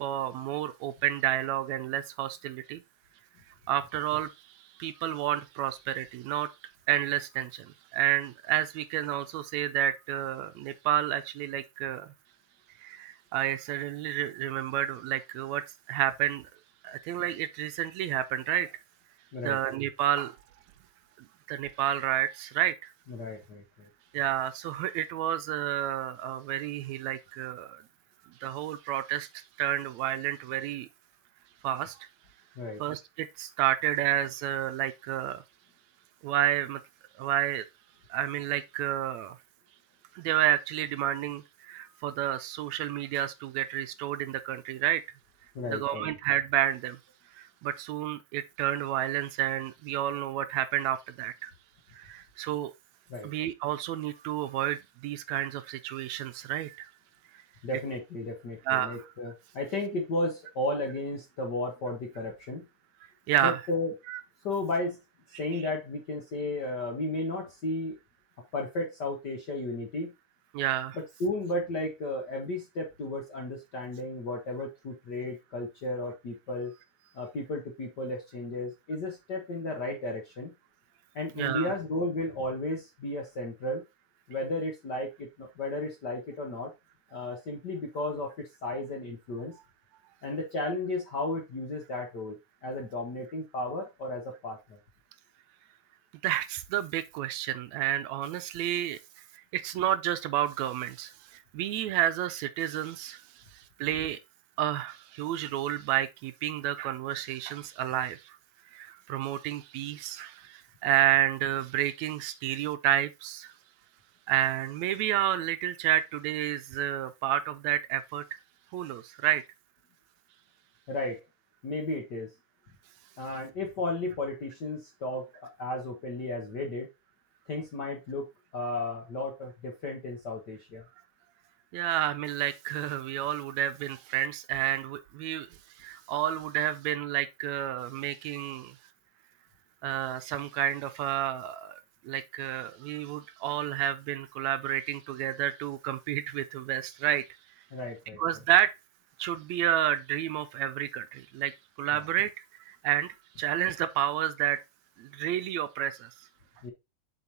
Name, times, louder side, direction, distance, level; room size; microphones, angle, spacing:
voice 1, 0.0-2.8 3.7-4.3 4.8-6.5 6.9-12.1 12.8-16.4 16.8-18.7 19.4-20.4 21.2-22.9 24.1-27.8 28.4-30.9 31.6-32.0 32.8-35.4 36.2-36.8 37.2-37.7 38.1-39.4 40.2-45.0 45.7-47.0 47.4-51.5 51.9-52.7 53.2-56.9 58.7-59.0 63.3-63.6 64.1-64.2 65.5-65.6 70.5-71.0 81.4-81.7 96.2-99.0 99.3-103.2 103.5-104.2 104.6-108.4 108.7-113.5 114.3-118.3 118.7-119.4 131.7-135.5 135.8-138.8 139.8-147.3 148.2-148.8 149.2-151.5 151.8-152.3 152.7-154.6 155.0-156.1, right 12 dB, 80° right, 1.8 m, -30 dB
voice 2, 23.1-23.9 32.6-32.8 45.5-46.1 53.1-53.3 57.6-62.7 63.4-63.9 64.4-65.0 65.3-68.0 68.5-70.1 71.2-76.7 77.1-80.5 81.1-83.8 84.3-86.7 87.1-89.5 90.2-92.4 92.6-94.8 120.9-121.2 121.6-122.3 123.2-126.9 127.5-128.2 128.5-130.8 147.7-148.2 151.9-152.1 156.6-156.7, left 2 dB, 50° left, 1.4 m, -34 dB
7.9 x 5.4 x 2.8 m
omnidirectional pair, 3.3 m